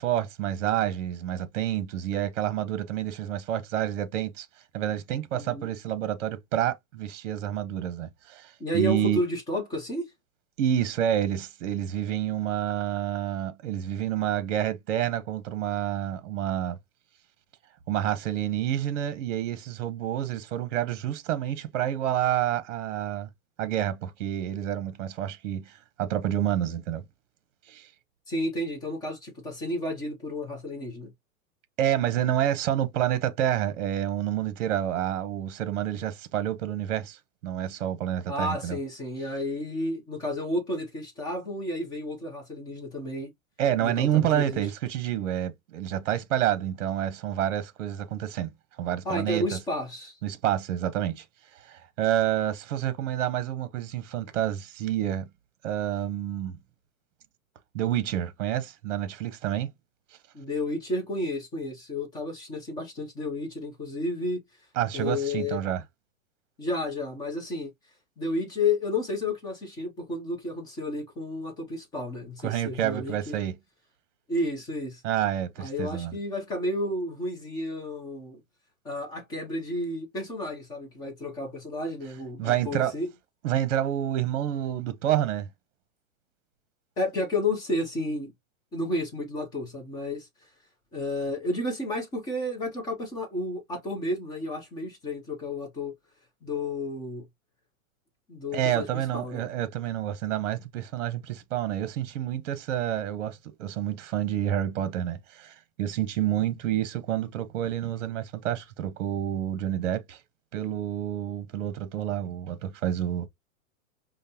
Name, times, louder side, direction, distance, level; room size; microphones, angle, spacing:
voice 1, 0.0-4.5 4.7-9.2 10.6-16.8 17.9-23.3 23.6-27.0 27.7-27.9 31.8-37.2 37.4-38.8 43.6-48.5 48.8-49.6 50.2-51.2 51.5-55.3 55.6-56.6 57.7-59.7 64.8-65.8 72.4-73.6 75.0-76.2 82.4-82.9 83.4-85.5 98.5-110.2 110.5-113.3, right 11 dB, 60° right, 0.9 m, -28 dB
voice 2, 5.3-5.7 8.6-10.1 28.3-31.1 38.3-43.3 43.8-44.7 49.0-50.2 60.3-64.4 64.9-65.6 66.6-67.7 68.2-73.4 74.3-75.0 75.6-78.4 78.8-83.1 87.0-88.3 88.7-90.3 90.9-95.9 96.4-97.2 98.3-99.4, left 1 dB, 10° left, 0.6 m, -31 dB
5.2 x 2.1 x 2.7 m
supercardioid pair, 160°, 42 cm